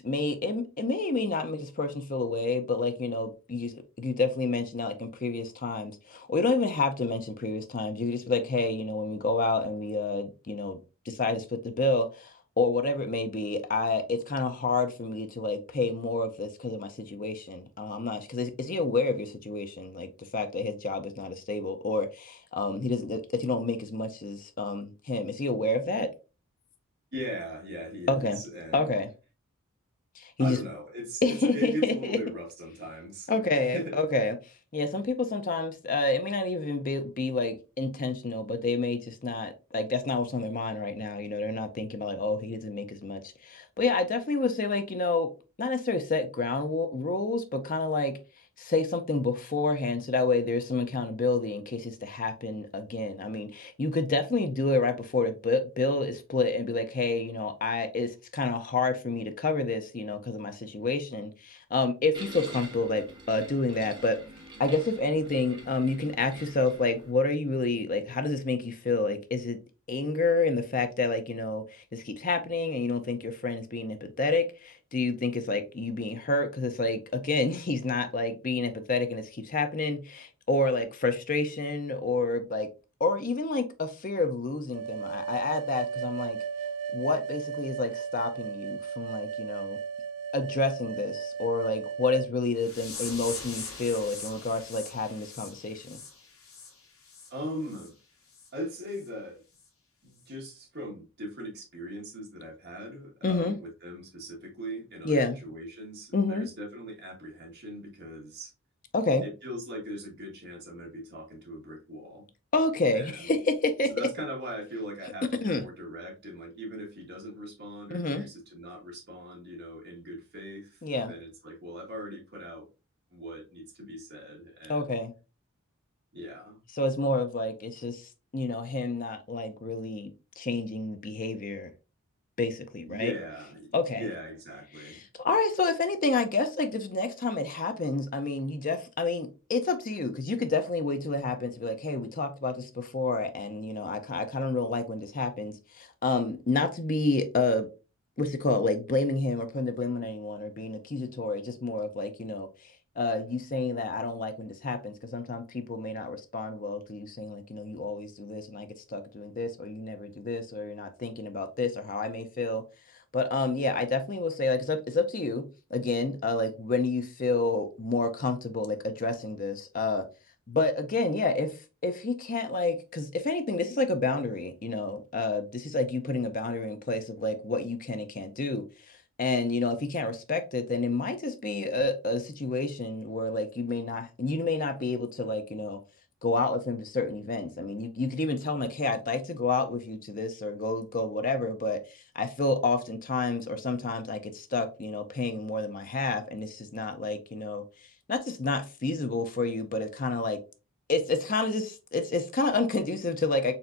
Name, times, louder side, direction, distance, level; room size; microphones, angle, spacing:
voice 1, 0.0-10.8 11.1-26.1 28.1-28.4 28.7-29.1 30.2-30.6 31.2-31.9 33.3-34.4 34.7-45.3 45.6-48.1 48.6-64.2 64.6-69.6 69.9-82.7 83.0-86.4 86.9-89.8 90.3-96.0 103.2-103.6 105.0-105.4 106.1-106.5 108.9-109.2 112.5-114.1 115.4-115.6 117.9-118.2 120.8-121.1 124.7-125.1 126.7-131.7 132.4-133.1 133.7-134.1 134.8-135.0 135.2-147.7 148.2-152.5 153.0-162.6 163.1-165.4 165.7-170.0 170.5-171.5 171.8-178.6 179.2-185.8 186.2-191.8 192.1-197.6 198.1-200.4 200.9-203.5, left 3 dB, 40° left, 0.5 m, -29 dB
voice 2, 27.1-28.9 30.4-34.0 97.3-97.9 98.5-99.4 100.0-108.5 109.2-112.3 112.9-113.4 113.9-122.7 123.1-124.9 126.1-126.6 132.9-135.0, equal, 50° right, 1.7 m, -40 dB
sound 1, 62.1-67.1, right 1 dB, 20° right, 1.1 m, -45 dB
sound 2, 84.7-92.3, right 6 dB, 85° right, 0.5 m, -35 dB
sound 3, 92.6-97.3 97.7-97.9 98.3-98.5 99.0-99.1 99.6-99.7, left 5 dB, 70° left, 1.5 m, -42 dB
4.2 x 3.5 x 2.5 m
head